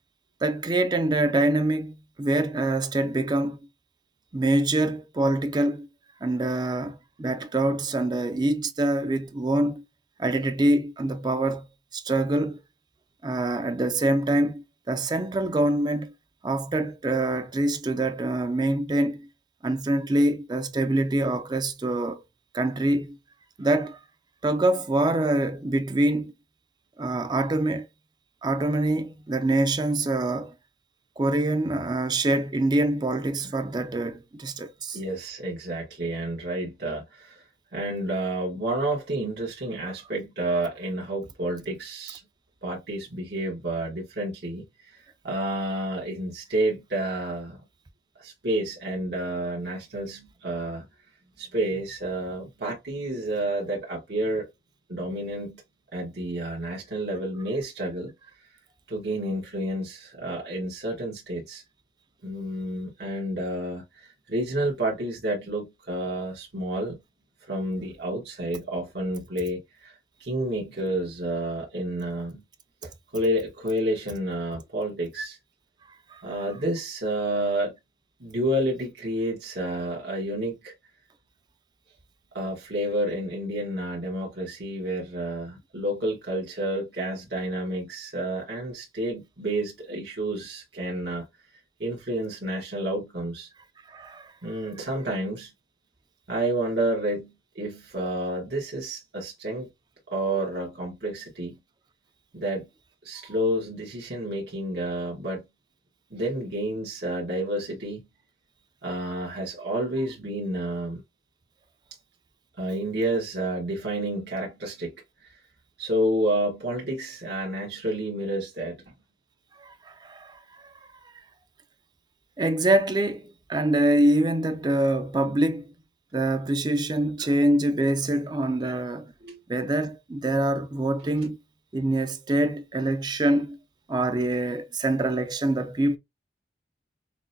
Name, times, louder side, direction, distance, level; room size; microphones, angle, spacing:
voice 1, 0.4-3.6 4.3-5.9 6.2-9.8 10.2-11.7 11.9-12.6 13.2-16.1 16.4-19.3 19.6-22.2 22.5-23.2 23.6-24.0 24.4-26.3 27.0-27.9 28.4-30.6 31.2-35.0 76.1-76.4 93.9-94.7 119.6-120.7 122.4-125.7 126.1-129.1 129.5-131.4 131.7-133.6 133.9-136.0, right 1 dB, 25° right, 0.4 m, -25 dB
voice 2, 34.9-37.4 37.7-42.2 42.6-44.6 44.9-47.6 48.2-50.8 51.4-54.5 54.9-55.6 55.9-58.1 58.9-61.6 62.2-67.0 67.5-72.4 72.8-75.4 76.2-77.7 78.2-80.7 82.3-91.2 91.8-93.5 94.4-95.5 96.3-97.3 97.5-99.7 100.1-101.6 102.3-102.7 103.0-105.4 106.1-108.0 108.8-111.0 112.6-114.9 115.8-118.8 127.2-127.3 129.2-129.4, right 1 dB, 75° right, 1.4 m, -30 dB
5.9 x 2.2 x 2.6 m
head